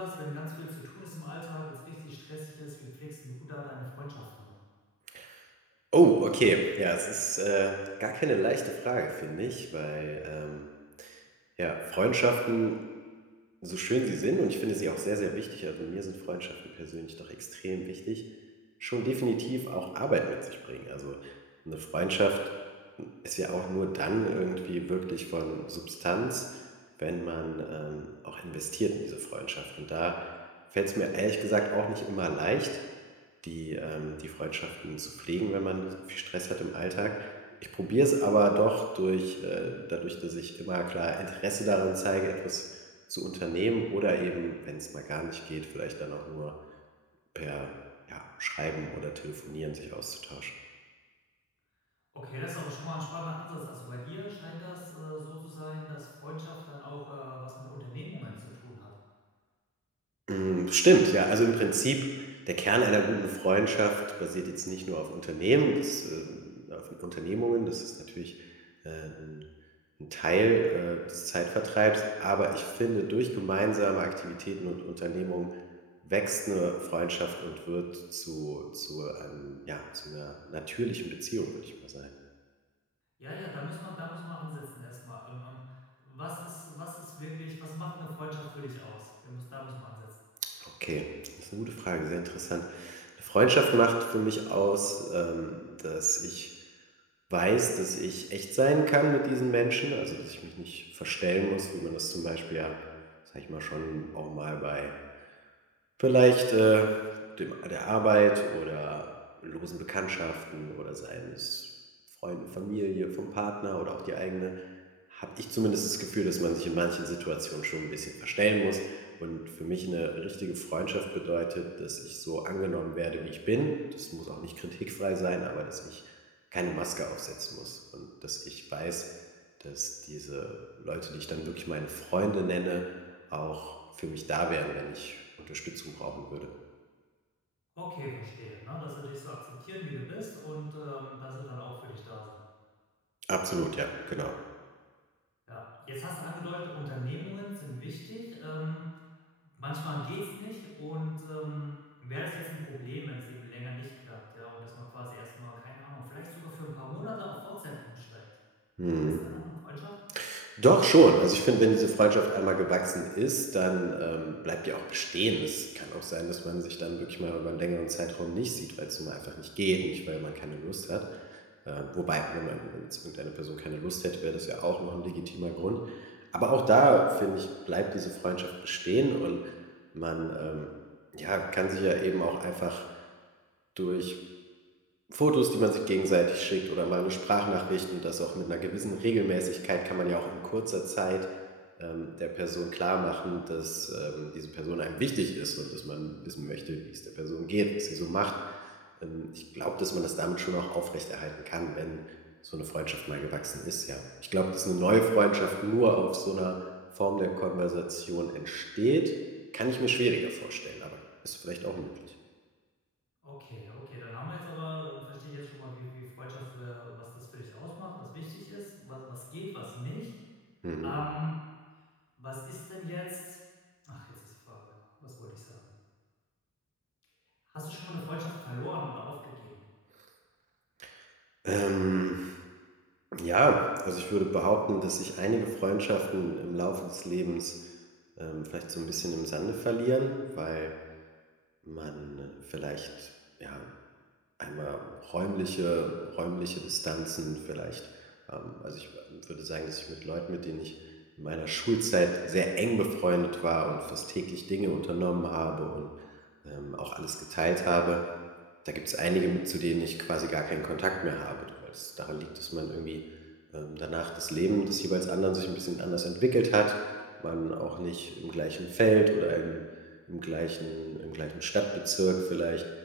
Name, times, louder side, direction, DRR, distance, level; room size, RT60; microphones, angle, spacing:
voice 1, 0.0-4.6 52.1-58.9 83.2-90.1 137.8-142.4 145.5-148.8 149.6-158.3 159.0-159.9 213.2-220.1 220.8-221.3 222.2-223.4 223.8-225.7 227.5-229.6, left 1 dB, 70° left, -5 dB, 3.6 m, -41 dB
voice 2, 5.9-10.7 11.0-11.2 11.6-12.8 13.6-18.2 18.8-21.4 21.7-22.4 23.0-26.4 27.0-30.3 30.7-32.7 33.4-37.3 37.7-42.6 43.1-46.5 47.3-47.7 48.1-50.5 60.3-66.4 66.7-68.3 68.8-69.4 70.0-75.6 76.1-82.1 90.6-91.1 91.4-96.5 97.3-102.9 103.3-104.9 106.0-107.0 107.4-109.1 109.4-111.6 112.2-114.6 115.1-126.0 126.5-129.0 129.6-130.6 130.8-133.0 133.3-136.5 143.3-144.3 158.8-159.2 160.2-179.5 179.9-180.7 181.1-182.8 183.8-184.1 185.1-191.3 191.8-196.8 197.2-198.6 199.0-202.0 202.4-204.0 204.3-206.6 207.0-209.1 209.5-211.0 211.2-211.9 220.6-220.9 230.8-230.9 231.4-232.4 233.1-237.5 238.2-240.7 241.7-243.1 243.4-243.6 244.4-250.7 251.2-255.9 256.4-258.0 258.6-263.0 263.5-267.0 267.2-269.6 270.1-272.6, right 3 dB, 35° right, 5 dB, 0.8 m, -30 dB
11.0 x 6.7 x 6.3 m, 1.5 s
head